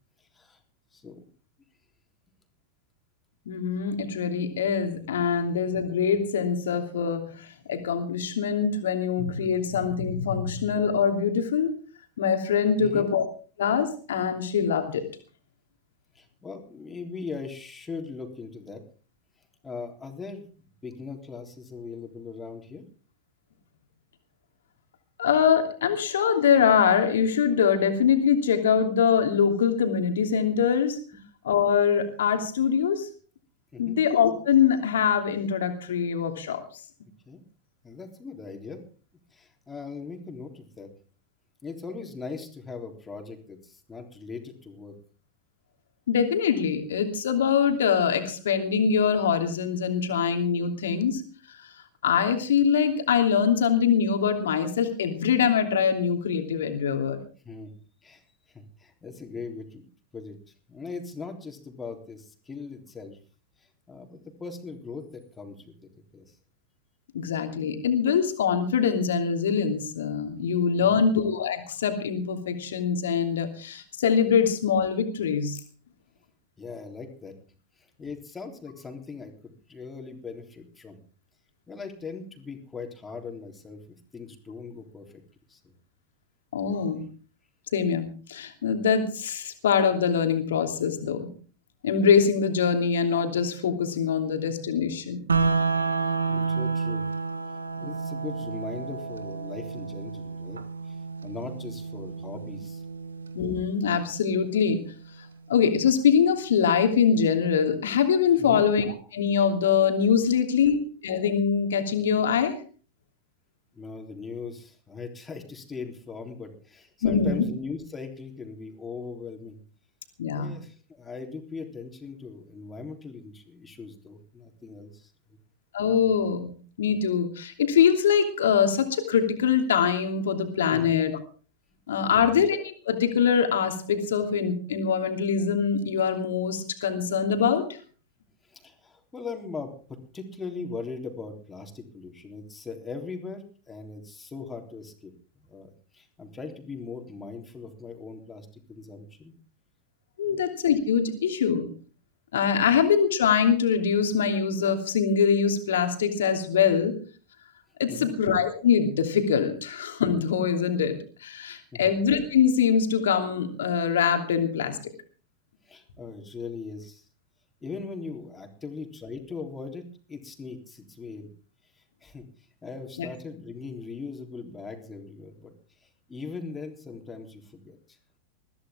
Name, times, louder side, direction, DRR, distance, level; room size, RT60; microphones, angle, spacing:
voice 1, 0.9-1.2 12.8-13.1 16.2-18.8 19.6-22.8 31.1-31.2 33.7-34.0 37.3-37.4 37.8-38.8 39.3-40.9 41.6-44.9 57.4-57.7 58.0-59.9 60.1-63.2 63.6-65.7 66.1-66.4 70.8-71.1 76.6-77.4 77.8-81.0 81.7-83.8 84.1-85.2 85.5-85.7 86.6-86.8 96.3-97.1 97.8-101.0 101.2-102.8 108.4-108.7 113.7-119.6 120.3-125.1 130.7-131.1 132.0-132.4 138.5-145.1 145.4-149.3 150.2-150.4 157.9-158.2 161.5-162.0 165.7-167.1 167.6-169.8 170.1-171.3 171.8-172.3 172.6-175.5 175.8-178.0, left 4 dB, 15° left, 3 dB, 3.6 m, -40 dB
voice 2, 3.5-11.8 12.2-13.2 13.6-15.0 25.2-31.0 31.4-33.1 33.8-36.6 46.1-51.2 51.5-51.7 52.0-57.2 67.1-75.6 86.5-87.0 87.7-91.3 91.8-95.2 103.3-104.8 105.5-110.8 111.0-112.6 117.0-117.5 120.2-120.5 125.7-126.5 126.8-131.1 131.9-137.8 150.2-151.7 152.3-156.9 157.8-164.9 173.0-173.1, left 7 dB, 60° left, 5 dB, 2.9 m, -23 dB
sound 1, 95.3-105.3, right 4 dB, 75° right, 1.3 m, -30 dB
21.5 x 15.0 x 3.6 m, 0.39 s
figure-of-eight pair, 90°, 0 cm